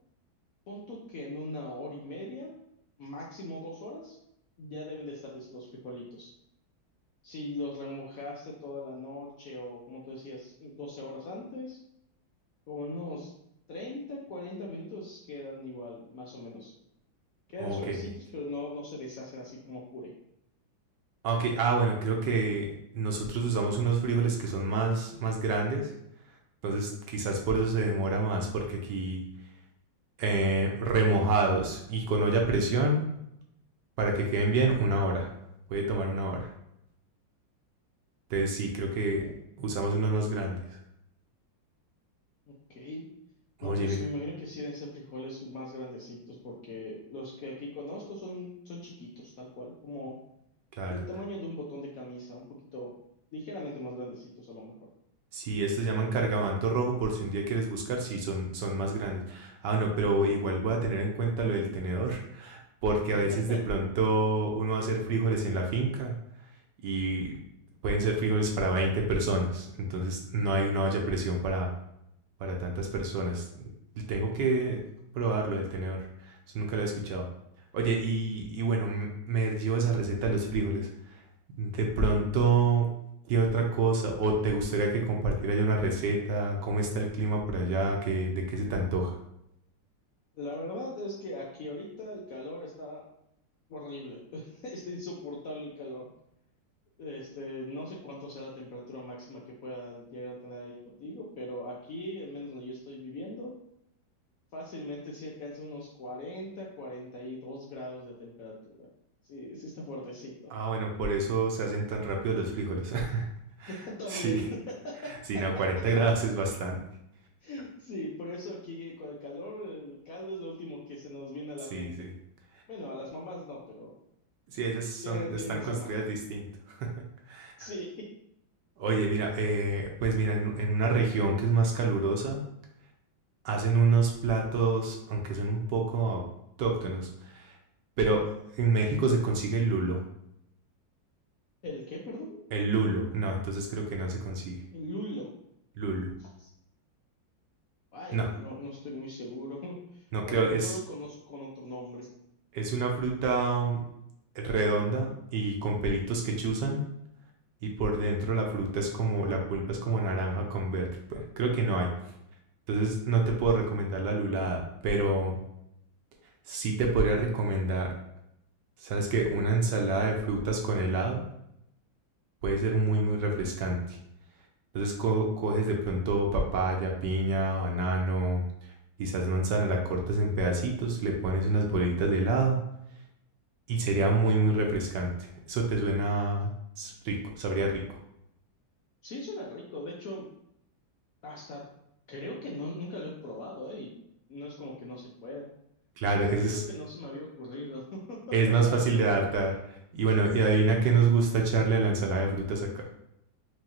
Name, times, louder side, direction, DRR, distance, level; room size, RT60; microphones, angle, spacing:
voice 1, 0.7-2.5 3.0-4.2 4.6-6.3 7.2-11.8 12.7-13.3 13.7-16.7 17.5-20.1 39.1-39.4 42.5-43.0 43.6-50.2 50.9-52.9 53.3-54.7 63.1-63.6 90.3-93.0 93.7-96.1 97.0-103.5 104.5-108.9 109.3-110.5 113.7-115.4 115.8-115.9 117.4-121.9 122.7-123.9 125.0-126.1 127.6-128.1 141.6-142.4 144.7-145.3 146.2-146.5 147.9-152.1 189.0-190.3 191.2-191.6 192.1-193.9 194.3-195.5 196.1-198.2 198.5-199.2, left 1 dB, 65° left, -3 dB, 0.9 m, -40 dB
voice 2, 17.6-17.9 21.2-25.8 26.6-29.2 30.2-33.0 34.0-35.3 35.7-36.4 38.3-39.2 39.6-40.6 43.6-44.0 50.8-50.9 55.3-66.1 66.8-67.4 67.8-71.7 72.4-73.4 74.1-74.8 75.2-76.0 76.5-77.2 77.7-80.9 81.6-82.8 83.3-89.1 110.5-113.3 113.6-113.7 114.1-114.4 115.3-116.8 121.7-122.1 124.6-126.0 126.3-126.4 127.3-127.5 128.8-132.4 133.4-136.2 136.6-137.1 138.0-138.2 138.6-140.0 142.5-144.6 145.8-146.1 148.1-148.3 150.1-150.7 152.5-153.8 154.4-156.8 157.6-160.8 161.1-161.9 162.7-165.4 166.5-167.9 168.8-171.2 172.4-173.8 174.7-178.4 179.0-182.6 183.7-186.5 186.8-187.8 196.0-196.6 198.3-199.5 199.9-202.7, right 3 dB, 70° right, 1 dB, 1.2 m, -27 dB
4.6 x 2.8 x 2.9 m, 0.76 s
omnidirectional pair, 2.1 m